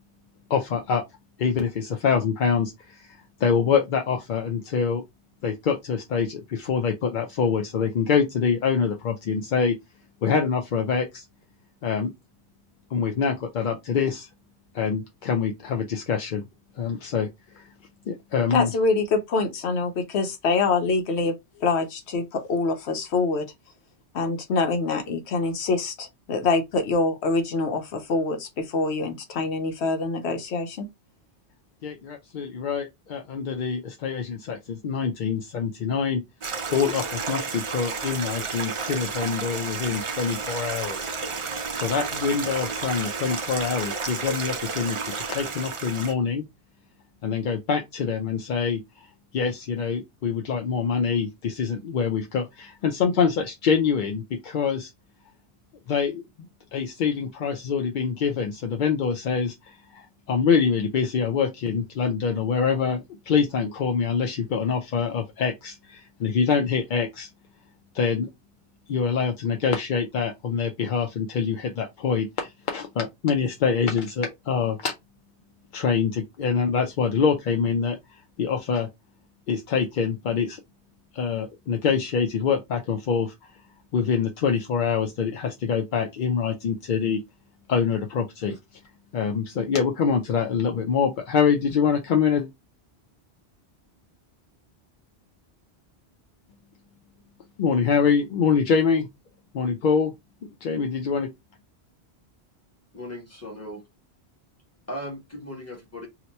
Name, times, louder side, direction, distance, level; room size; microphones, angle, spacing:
voice 1, 0.5-1.0 1.4-3.0 3.4-5.0 5.4-9.8 10.2-11.2 11.8-12.1 12.9-14.3 14.7-16.4 16.8-17.3 17.5-17.7 18.1-18.7 31.8-36.2 36.7-41.0 41.7-46.4 47.2-48.8 49.3-54.9 55.9-56.2 56.7-67.3 67.9-68.3 68.9-74.9 75.7-78.0 78.4-78.9 79.5-80.6 81.1-83.3 83.9-87.2 87.7-88.6 89.1-92.5 97.6-99.1 99.5-100.1 100.6-101.3, left 6 dB, 60° left, 0.6 m, -25 dB
voice 2, 18.5-21.3 21.6-23.5 24.1-30.9, left 3 dB, 80° left, 0.9 m, -25 dB
Stream, 36.4-46.1, right 4 dB, 45° right, 0.4 m, -31 dB
voice 3, 102.9-103.8 104.9-106.1, equal, 15° left, 1.1 m, -37 dB
2.9 x 2.1 x 4.0 m
omnidirectional pair, 1.1 m